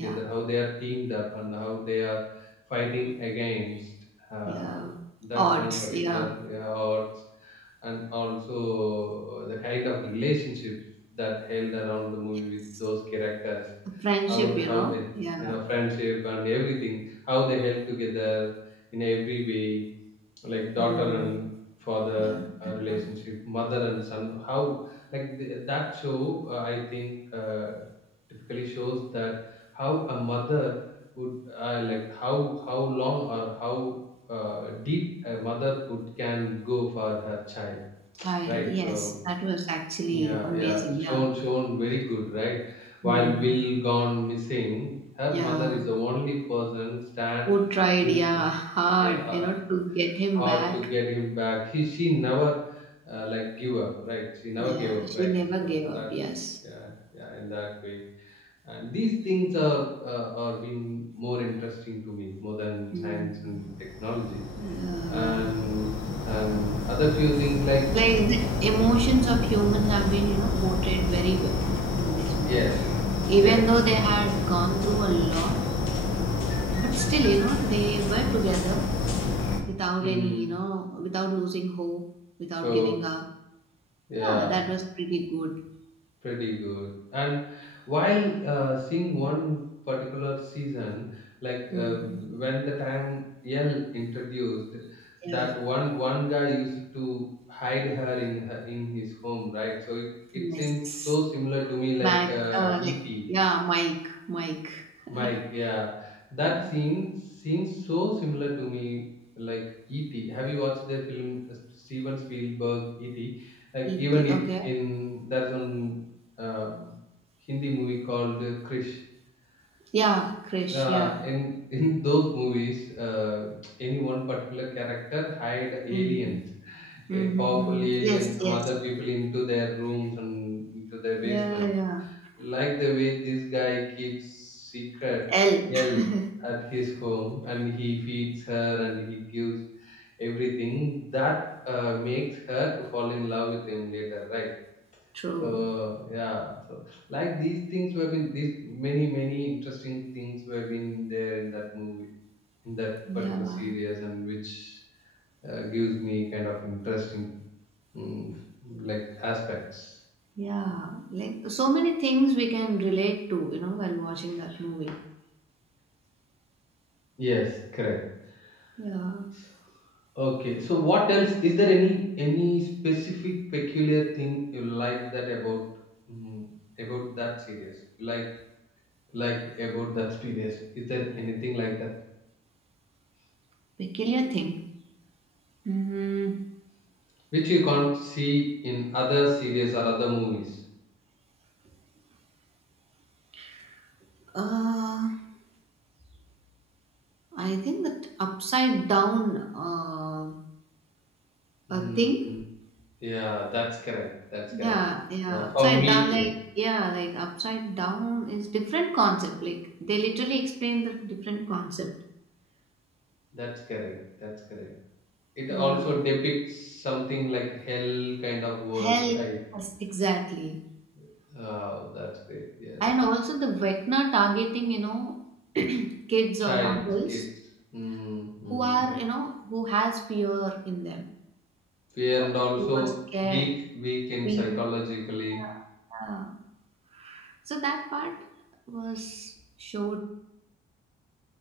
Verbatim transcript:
yeah, how they are teamed up and how they are fighting against uh, yeah. that one Odds, particular, yeah, yeah, odds, and also the kind of relationship that held around the movie with those characters, friendship, how you how know, they, you yeah, know, friendship and everything, how they help together in every way, like daughter and mm, father yeah, uh, definitely. relationship, mother and son, how, like the, that show, uh, I think uh, typically shows that how a mother would, uh, like how how long or how uh, deep a mother could can go for her child, Child, right? yes, So that was actually yeah, yeah, amazing. Yeah, shown shown very good, right? While mm, Will gone missing, her mother is yeah. the only person stand Who tried, in, yeah, hard, you yeah, know, to get him or to back. get him back. He she never uh, like give up, right? She never gave Yeah, up, she right? never So gave up. that's, Yes. yeah, yeah, in that way. And these things are uh, are being more interesting to me more than science and Mm. technology, and and other few things like, Like the emotions of humans have been, you know, portrayed very well in this movie. yes, Even yes, though they had gone through a lot, but still, you know, they were together without any, you mm, know, without losing hope, without giving so up. Yeah, yeah, that was pretty good. pretty good. And while uh, seeing one particular season, like uh, Mm. when the time L introduced, that Yeah. one one guy used to hide her in her, in his home, right? So it, it seemed Yes. so similar to me, like Mac, uh, uh, like, E T. yeah, Mike, Mike. Mike, yeah, that Yeah. scene seems so similar to me, like E T. Have you watched the film, uh, Steven Spielberg E T? Like E T, even in okay. in there's one uh, Hindi movie called uh, Krish. Yeah, Krish, Uh, yeah. in in those movies, uh, any one particular character hide aliens, Mm. a powerful Mm-hmm. Yes, aliens, some yes. other people into their rooms and into their Yeah, basements, yeah. like the way this guy keeps secret L. L at his home, and he feeds her and he gives everything that uh, makes her to fall in love with him later, right? True. So yeah, so like these things were been, these many many interesting things were been there in that movie, in that particular Yeah. series, and which uh, gives me kind of interesting, mm, like aspects. Yeah. Like so many things we can relate to, you know, while watching that movie. Yes, correct. Yeah. Okay, so what else? Is there any any specific peculiar thing you like that about, mm, about that series? Like like about that series? Is there anything like that? Peculiar thing. Mm-hmm. Which you can't see in other series or other movies? Uh, I think that upside down uh, uh, thing. Mm, yeah, that's correct. That's correct. Yeah, yeah. Uh, for Upside down, me, like, yeah, like upside down is different concept. Like they literally explain the different concept. that's correct. That's correct. It Yeah. also depicts something like hell kind of world, Hell, right? yes, exactly. Oh, that's great. Yes. And also the Vecna targeting, you know, kids or Child, adults kids. Mm, who mm, are, mm. you know, who has fear in them, Fear and who are also scared. weak, weak in We, psychologically. yeah. So that part was showed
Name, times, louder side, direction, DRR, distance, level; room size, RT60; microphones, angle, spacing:
voice 1, 0.0-3.9 4.2-4.9 5.2-5.7 6.0-7.1 7.4-10.7 11.1-15.0 15.4-18.5 18.9-19.8 20.4-21.5 21.9-27.8 28.5-30.8 31.2-34.0 34.3-37.8 38.4-39.2 40.1-47.5 48.0-48.4 49.0-49.5 50.4-55.3 55.6-56.1 56.6-63.6 64.0-64.8 65.1-65.9 66.2-67.9 72.5-72.9 73.4-73.6 80.0-80.5 82.6-83.0 84.1-84.6 86.2-100.1 100.6-103.3 105.1-109.0 109.4-111.6 111.8-115.9 116.4-117.0 117.5-119.0 120.7-126.4 126.6-131.6 132.4-135.3 135.7-136.1 136.4-144.5 145.4-152.1 152.6-154.8 155.4-157.2 157.9-158.3 158.6-160.0 164.5-164.6 167.2-168.1 168.4-168.7 169.3-169.5 170.2-175.7 176.1-176.5 176.8-177.7 178.0-178.3 179.1-181.9 187.3-190.6 201.7-202.4 203.0-204.8 205.3-206.2 213.3-214.7 215.4-219.4 221.0-221.1 221.3-222.8 226.5-227.2 227.7-228.8 232.0-235.5, left 1 dB, 40° left, -2 dB, 0.9 m, -29 dB
voice 2, 4.4-5.0 5.3-6.3 14.0-15.6 20.8-21.4 22.2-23.1 38.2-41.2 43.0-43.6 45.3-45.8 47.5-50.8 54.6-56.6 62.9-63.7 64.6-65.5 67.9-71.6 72.0-72.6 73.3-75.6 76.7-78.9 79.7-82.0 82.4-83.2 84.2-85.6 91.7-92.2 95.2-95.5 100.3-101.1 102.0-103.0 103.3-105.3 105.5-105.7 106.4-106.7 113.9-114.7 119.9-121.2 125.9-126.4 127.1-128.6 131.2-132.1 135.3-136.2 145.1-145.6 153.1-153.7 160.4-164.9 168.8-169.3 183.8-184.6 185.7-186.4 193.3-193.8 194.3-195.2 197.3-200.4 201.7-202.2 204.5-206.3 206.6-211.9 215.5-215.9 218.7-219.1 219.5-220.6 222.8-225.2 225.5-227.3 228.5-231.1 232.6-233.5 234.2-234.4 235.3-235.6 235.9-236.4 236.9-238.1 238.7-239.3 239.6-240.0, right 4 dB, 30° right, 6 dB, 0.4 m, -28 dB
sound 1, 63.7-79.6, left 3 dB, 85° left, 0.4 m, -28 dB
2.7 x 2.5 x 2.4 m, 0.83 s
cardioid pair, 90°, 20 cm